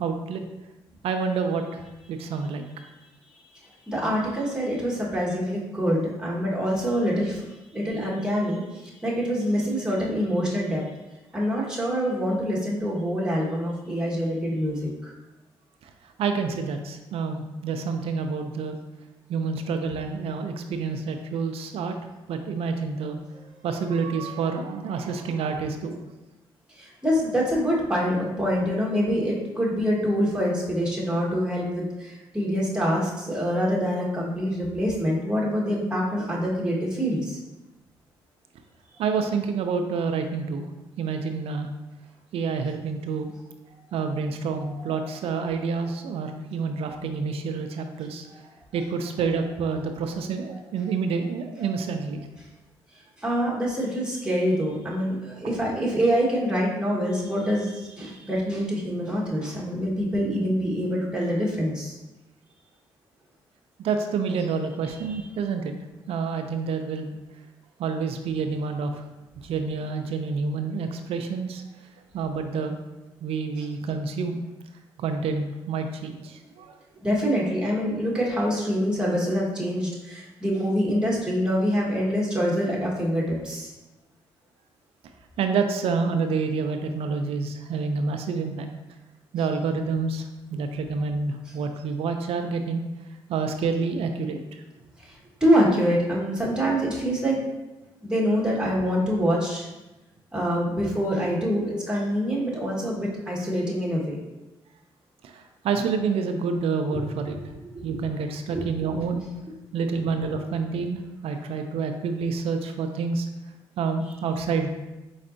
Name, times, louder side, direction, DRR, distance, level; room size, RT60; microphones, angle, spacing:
voice 1, 0.0-0.4 1.0-1.8 2.1-2.6 16.2-18.8 19.3-22.0 22.3-23.2 23.6-26.0 39.0-40.7 41.0-41.7 42.3-43.3 43.9-48.3 48.7-52.3 55.4-55.6 63.8-65.7 66.1-67.2 67.8-69.0 69.4-71.6 72.1-72.8 73.2-74.4 75.0-76.7 85.4-88.7 89.3-92.8 93.3-94.6 105.2-107.4 107.8-109.2 109.7-113.3 113.8-114.7, right 5 dB, 70° right, 6 dB, 0.4 m, -28 dB
voice 2, 3.9-10.8 11.3-15.1 23.3-23.5 26.8-37.4 44.7-44.9 45.5-45.6 51.6-51.8 53.2-61.9 65.1-65.2 77.0-83.7 95.4-97.4 98.0-99.7 100.3-104.2 106.9-107.0 107.3-107.4 107.9-108.0 108.5-109.0, equal, 10° right, -4 dB, 1.4 m, -25 dB
4.2 x 4.0 x 2.6 m, 1.0 s
supercardioid pair, 65°, 10 cm